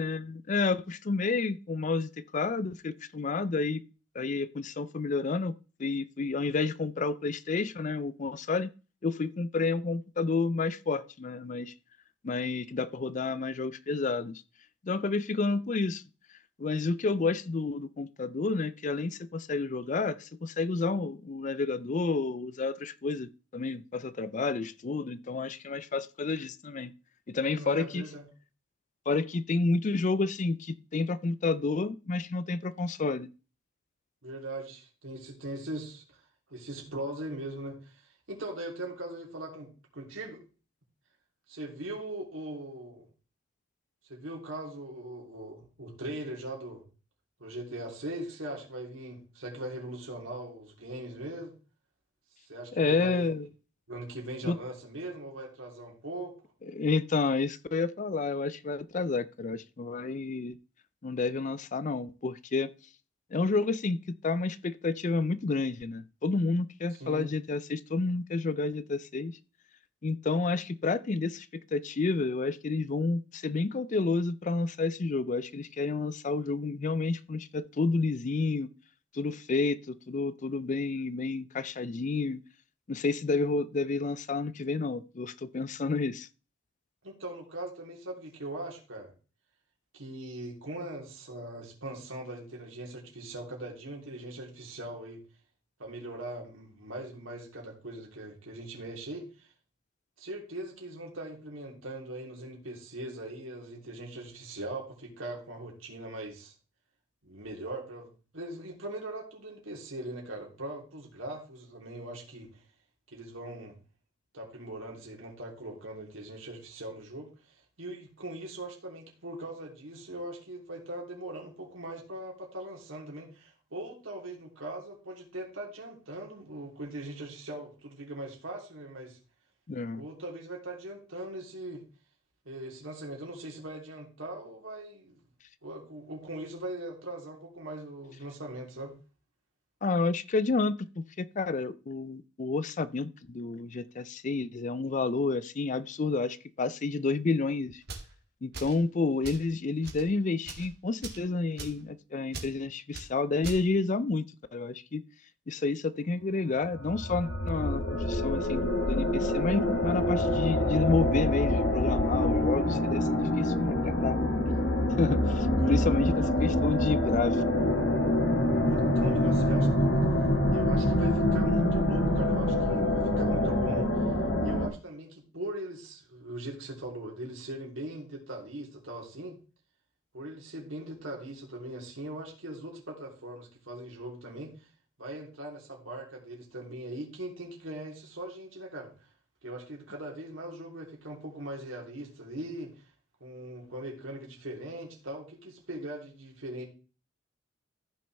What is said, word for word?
É, eu acostumei com mouse e teclado, fui acostumado, aí, aí a condição foi melhorando, fui, fui, ao invés de comprar o PlayStation, né, o console, eu fui e comprei um computador mais forte, né, mais, mais, que dá para rodar mais jogos pesados. Então eu acabei ficando por isso. Mas o que eu gosto do, do computador, né, que além de você consegue jogar, você consegue usar o, o navegador, usar outras coisas também, passar trabalho, estudo, então acho que é mais fácil por causa disso também. E também fora que, fora que tem muito jogo assim, que tem para computador, mas que não tem para console. Verdade. Tem, esse, tem esses, esses prós aí mesmo, né? Então, daí eu tenho no caso de falar com, contigo, você viu o. Você viu o caso, o, o, o trailer já do, do G T A seis? O que você acha que vai vir? Será que vai revolucionar os games mesmo? Você acha que ele vai. É, Ano que vem já lança mesmo ou vai atrasar um pouco? então, é isso que eu ia falar. Eu acho que vai atrasar, cara. Eu acho que não vai, não deve lançar, não, porque é um jogo assim que tá uma expectativa muito grande, né? Todo mundo quer falar de Sim. G T A seis, todo mundo quer jogar G T A seis. Então, eu acho que para atender essa expectativa, eu acho que eles vão ser bem cautelosos para lançar esse jogo. Eu acho que eles querem lançar o jogo realmente quando estiver todo lisinho, tudo feito, tudo, tudo bem, bem encaixadinho. Não sei se deve, ro- deve lançar ano que vem, não. Eu estou pensando isso. Então, no caso também, sabe o que que eu acho, cara? Que com essa expansão da inteligência artificial, cada dia uma inteligência artificial aí para melhorar mais mais cada coisa que, que a gente mexe aí, certeza que eles vão estar implementando aí nos N P Cs aí as inteligências artificial para ficar com a rotina mais melhor para melhorar tudo o N P C ali, né, cara? Para os gráficos também, eu acho que, que eles vão estar aprimorando, eles vão estar colocando a inteligência artificial no jogo. E, e com isso, eu acho também que por causa disso, eu acho que vai estar demorando um pouco mais para estar lançando também. Ou talvez, no caso, pode até estar adiantando, o- com a inteligência artificial tudo fica mais fácil, né? Mas, É. ou talvez vai estar adiantando esse, esse lançamento. Eu não sei se vai adiantar ou vai. Ou, ou com isso vai atrasar um pouco mais os lançamentos, sabe? Ah, eu acho que adianta, porque, cara, o, o orçamento do G T A seis é um valor, assim, absurdo. Eu acho que passa aí de dois bilhões. Então, pô, eles, eles devem investir, com certeza, em, em inteligência artificial, devem agilizar muito, cara. Eu acho que isso aí só tem que agregar, não só na construção, assim, do, do N P C, mas, mas na parte de, de desenvolver mesmo, de programar os jogos, que deve ser difícil pra caralho. Principalmente nessa questão de gráfico, né? Então, você acha que. Eu acho que vai ficar muito louco, cara. Eu acho que vai ficar muito bom. E eu acho também que por eles, o jeito que você falou, deles serem bem detalhistas e tal assim, por ele ser bem detalhista também assim, eu acho que as outras plataformas que fazem jogo também vai entrar nessa barca deles também aí. Quem tem que ganhar isso é só a gente, né, cara? Porque eu acho que cada vez mais o jogo vai ficar um pouco mais realista ali, com, com a mecânica diferente e tal. O que que eles pegar de diferente?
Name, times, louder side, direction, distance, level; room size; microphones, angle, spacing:
voice 1, 0.0-3.8 4.1-5.5 5.8-8.7 9.0-11.7 12.2-14.4 14.8-16.0 16.6-26.9 27.3-28.0 29.1-33.3 52.7-53.5 54.4-54.6 56.7-60.6 61.0-62.7 63.3-64.0 64.2-69.4 70.0-78.7 79.1-82.4 82.9-86.3 129.7-130.0 139.8-147.8 148.4-154.3 154.5-155.0 155.5-164.2 165.0-167.7, left 3 dB, 40° left, 0.4 m, -30 dB
voice 2, 27.5-28.2 34.2-36.2 36.5-40.4 41.5-43.1 44.0-46.8 47.4-51.5 52.5-53.3 53.9-56.4 66.9-67.3 87.0-89.1 89.9-95.2 95.8-99.5 100.2-106.5 107.2-112.5 113.1-113.7 114.3-117.3 117.8-129.2 130.0-131.8 132.4-135.2 135.6-138.9 165.6-165.8 168.6-170.0 170.5-173.9 174.4-179.4 180.1-184.5 185.0-188.9 189.4-192.7 193.2-196.7, right 1 dB, 90° right, 3.2 m, -40 dB
sound 1, 147.8-148.1 148.5-148.8 149.2-149.5 149.8-150.0 150.4-150.7 151.0-151.2 151.6-151.8 152.3-152.5 152.9-153.1 153.4-153.6, right 3 dB, 55° right, 2.2 m, -40 dB
sound 2, 156.6-174.7, left 1 dB, 60° left, 1.6 m, -26 dB
14.5 x 6.2 x 3.4 m
head